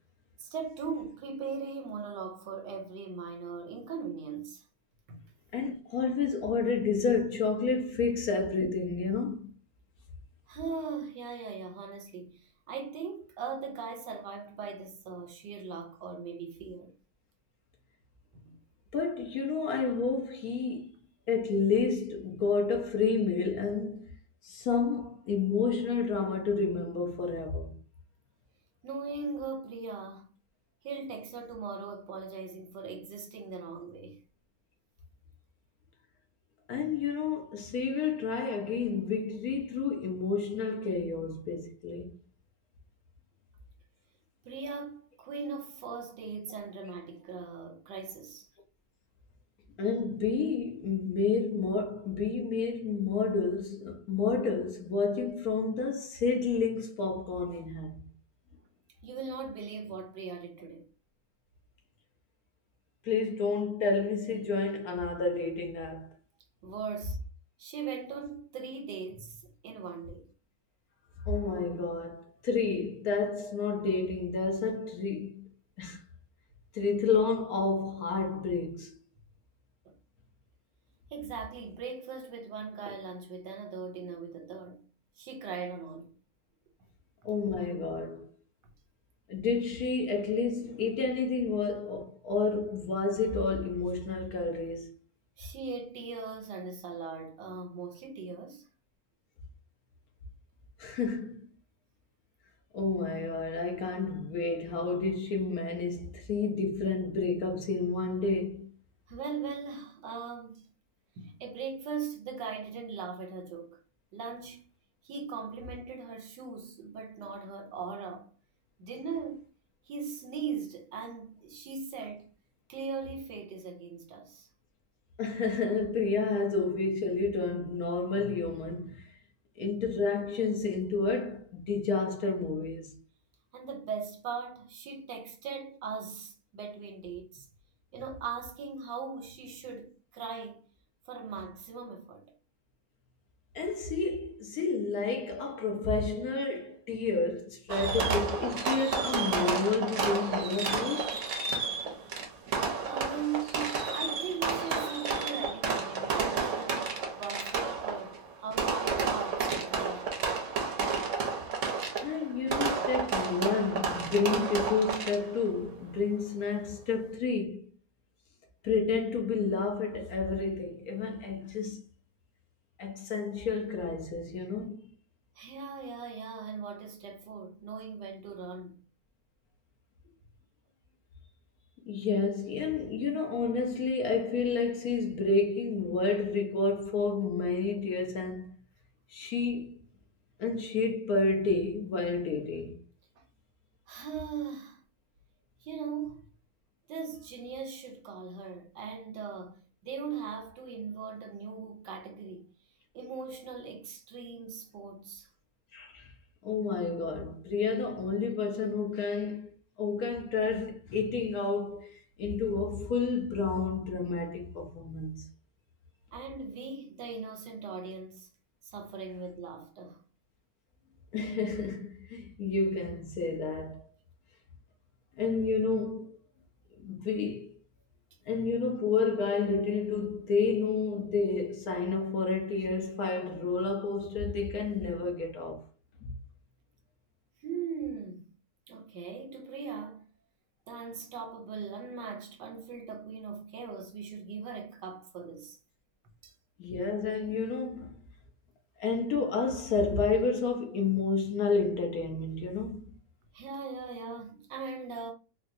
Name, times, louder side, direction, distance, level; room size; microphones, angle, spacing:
voice 1, 0.4-4.6 5.1-5.2 10.5-12.4 12.7-16.9 18.5-18.6 28.8-30.3 30.8-34.2 44.4-48.5 59.0-60.9 66.6-67.2 67.6-70.3 79.9-80.0 81.1-84.8 85.2-86.1 95.4-98.6 109.1-110.7 111.2-113.8 114.1-114.7 115.0-118.3 118.8-119.5 119.9-122.3 122.7-124.5 133.5-137.5 137.9-140.7 141.1-142.3 152.8-158.2 158.4-160.5 162.1-162.2 175.4-178.8 193.9-194.8 195.6-196.3 196.9-199.6 199.8-202.5 202.9-205.3 216.1-218.3 218.7-220.0 237.4-238.3 238.7-240.1 240.7-245.6 246.2-246.3 253.3-255.1, right 5 dB, 85° right, 1.4 m, -39 dB
voice 2, 5.5-9.5 18.9-20.9 21.3-24.1 24.4-27.8 36.7-42.1 49.8-57.9 63.0-66.1 71.3-75.5 75.8-76.0 76.7-78.9 87.2-88.3 89.3-94.9 100.8-101.5 102.7-108.7 125.2-129.0 129.6-133.0 143.5-151.1 162.0-167.7 168.6-171.8 172.8-174.8 181.9-188.5 189.1-189.8 190.4-192.8 205.7-206.1 206.4-215.2 221.1-223.8 225.2-226.2 226.8-227.6 228.3-235.6 246.6-247.9 248.8-252.9, left 4 dB, 65° left, 1.1 m, -30 dB
Fireworks, 147.7-165.5, right 5 dB, 60° right, 0.8 m, -31 dB
4.0 x 2.3 x 2.6 m
omnidirectional pair, 1.8 m